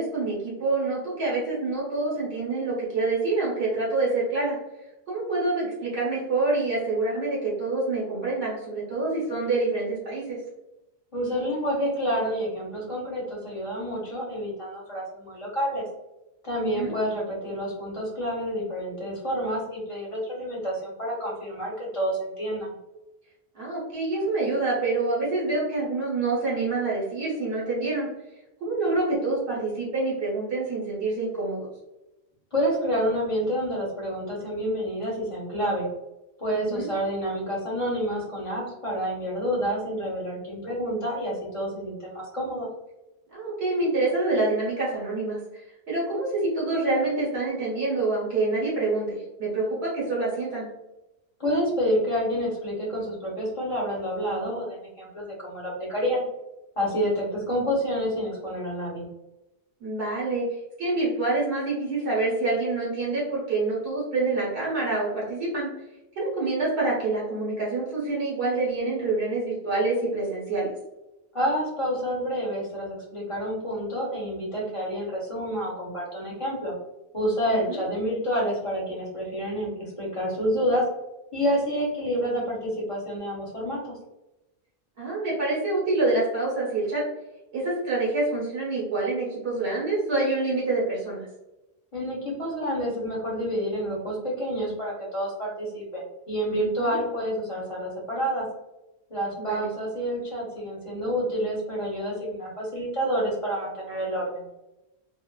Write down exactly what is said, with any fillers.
Con mi equipo noto que a veces no todos entienden lo que quiero decir, aunque trato de ser clara. ¿Cómo puedo explicar mejor y asegurarme de que todos me comprendan, sobre todo si son de diferentes países? Usar lenguaje claro y ejemplos concretos ayuda mucho, evitando frases muy locales. También Ujú. puedes repetir los puntos clave de diferentes formas y pedir retroalimentación para confirmar que todos entiendan. Ah, ok, eso me ayuda, pero a veces veo que algunos no se animan a decir si no entendieron. ¿Cómo logro que todos participen y pregunten sin sentirse incómodos? Puedes crear un ambiente donde las preguntas sean bienvenidas y sean clave. Puedes Ujú. usar dinámicas anónimas con apps para enviar dudas sin revelar quién pregunta y así todos se sienten más cómodos. Ah, ok, me interesa lo de las dinámicas anónimas. Pero ¿cómo sé si todos realmente están entendiendo, aunque nadie pregunte? Me preocupa que solo asientan. Puedes pedir que alguien explique con sus propias palabras lo hablado o den ejemplos de cómo lo aplicarían. Así detectas confusiones sin exponer a nadie. Vale, es que en virtual es más difícil saber si alguien no entiende porque no todos prenden la cámara o participan. ¿Qué recomiendas para que la comunicación funcione igual de bien en reuniones virtuales y presenciales? Haz pausas breves tras explicar un punto e invita a que alguien resuma o comparta un ejemplo. Usa el Ujú. chat en virtuales para quienes prefieren em- explicar sus dudas y así equilibras la participación de ambos formatos. Ah, me parece útil lo de las pausas y el chat. ¿Esas estrategias funcionan igual en equipos grandes o hay un límite de personas? En equipos grandes es mejor dividir en grupos pequeños para que todos participen y en Ujú. virtual puedes usar salas separadas. Las Vale. pausas y el chat siguen siendo útiles, pero ayuda a asignar facilitadores para mantener el orden.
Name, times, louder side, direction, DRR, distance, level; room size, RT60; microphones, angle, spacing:
voice 1, 0.0-4.6 5.1-10.4 16.6-17.0 23.5-28.1 28.6-31.7 36.7-36.9 43.3-50.7 59.8-60.4 60.8-65.7 66.2-70.7 77.7-77.8 85.0-87.0 87.5-91.3 96.8-97.0 99.4-99.7, right 3 dB, 75° right, -7 dB, 1.3 m, -26 dB
voice 2, 11.1-15.8 16.4-22.8 32.5-35.9 36.4-42.7 51.4-56.2 56.8-59.1 71.3-76.7 77.1-80.9 81.3-83.9 91.9-98.5 99.1-104.5, equal, 35° left, -4 dB, 0.8 m, -28 dB
2.5 x 2.4 x 2.2 m, 0.94 s
omnidirectional pair, 1.1 m